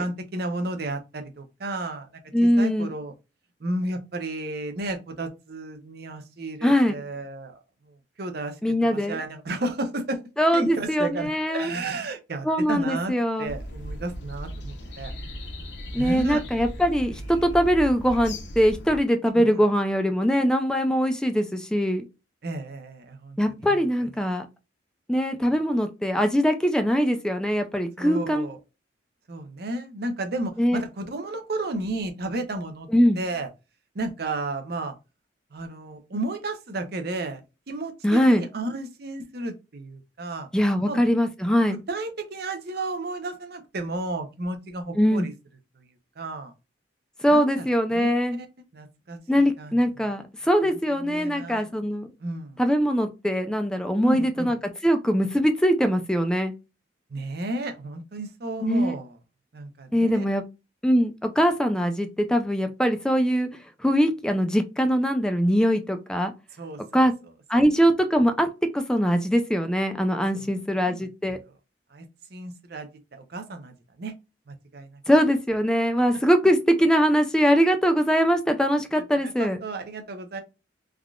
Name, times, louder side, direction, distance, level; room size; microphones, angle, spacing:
voice 1, 0.0-2.1 2.4-3.1 3.6-7.6 8.2-8.5 8.9-10.2 10.5-13.1 13.4-15.1 15.9-16.4 19.5-19.6 22.4-23.4 23.7-23.8 28.0-28.6 29.3-32.9 33.2-33.5 33.9-34.9 35.5-37.4 37.7-40.5 40.8-41.0 41.9-45.3 46.2-46.5 47.3-47.6 47.9-48.1 48.4-48.5 48.7-49.7 50.7-51.7 52.2-52.6 54.0-54.5 57.1-59.2 59.5-60.3 66.6-67.0 70.9-71.0 71.9-72.0 72.3-74.1 74.5-75.0 79.2-80.4, right 2 dB, 55° right, 0.6 m, -32 dB
voice 2, 2.3-2.9 6.6-7.0 8.6-9.2 10.4-11.7 12.4-13.5 15.9-22.0 23.4-24.5 25.1-28.5 30.6-30.8 32.9-33.2 38.0-38.4 40.5-41.8 44.9-45.3 47.2-48.4 49.3-52.1 52.6-54.6 54.8-56.5 58.6-58.9 59.9-60.4 60.8-63.5 63.8-66.3 66.9-67.1 67.5-71.4 75.1-79.6, equal, 5° left, 0.3 m, -22 dB
sound 1, 13.5-19.0, equal, 65° left, 0.8 m, -37 dB
3.4 x 2.4 x 2.3 m
head